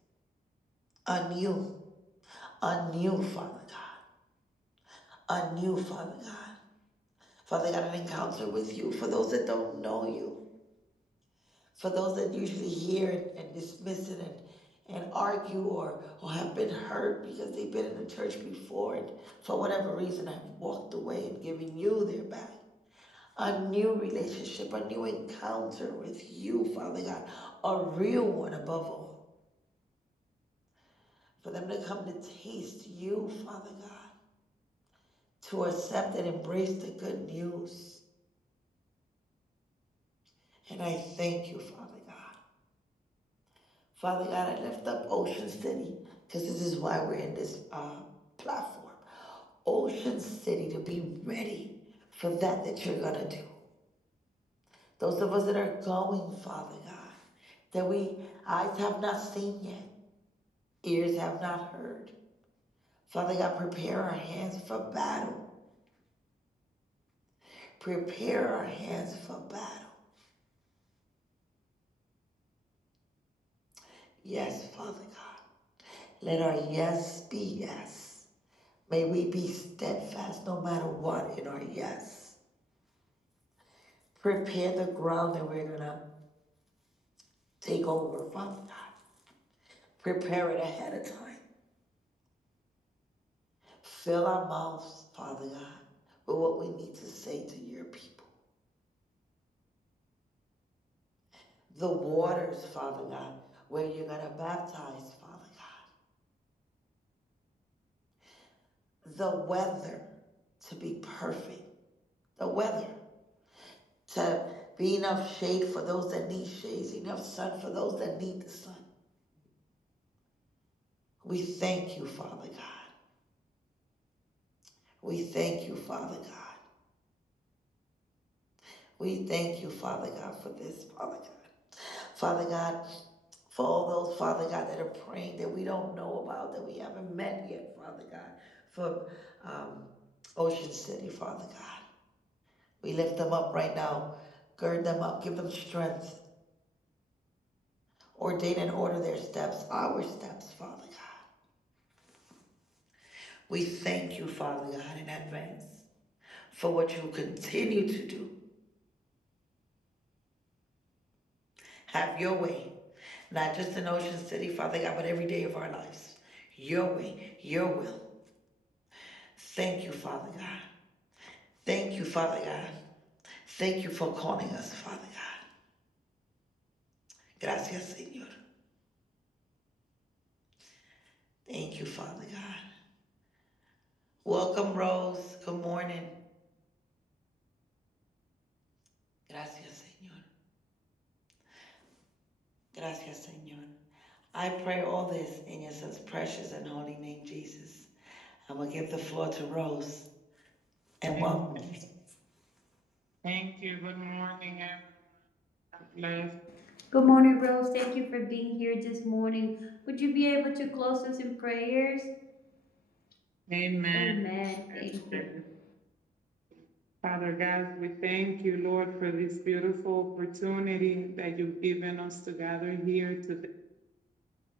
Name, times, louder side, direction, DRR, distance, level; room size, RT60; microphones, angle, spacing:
voice 1, 1.1-1.7 2.2-4.0 4.9-6.6 7.5-10.4 11.8-14.6 14.9-22.5 22.9-29.1 31.4-34.1 35.4-38.0 40.6-42.3 44.0-48.0 48.4-51.6 52.1-53.5 55.0-59.9 60.8-62.0 63.1-65.4 67.4-69.9 73.8-75.4 75.8-78.2 78.9-82.3 84.2-86.0 87.6-88.9 89.7-91.4 93.7-95.8 96.3-98.1 101.3-101.4 101.7-105.8 108.2-108.5 109.0-110.0 110.6-111.6 112.4-112.9 113.5-113.7 114.1-118.8 121.2-122.9 125.0-126.6 128.6-131.3 131.7-133.0 133.5-139.9 140.2-141.8 142.8-146.1 148.0-151.2 153.0-155.6 156.2-158.3 161.6-162.7 163.0-168.0 168.9-170.7 171.2-171.4 171.7-172.8 173.2-175.4 177.4-178.4 180.6-180.8 181.5-182.8 184.2-186.1 189.3-190.2 191.5-191.8 192.7-193.7 194.0-200.0 201.0-201.7, equal, ahead, 0 dB, 1.3 m, -35 dB
voice 2, 203.2-204.8 205.7-206.3 213.5-214.3 214.7-214.8 215.1-215.4 217.0-223.5, right 5 dB, 55° right, 8 dB, 0.5 m, -32 dB
voice 3, 206.9-212.0 213.9-215.2, left 3 dB, 70° left, 3 dB, 0.9 m, -28 dB
8.4 x 4.0 x 3.4 m, 1.0 s
wide cardioid pair, 90°, 16 cm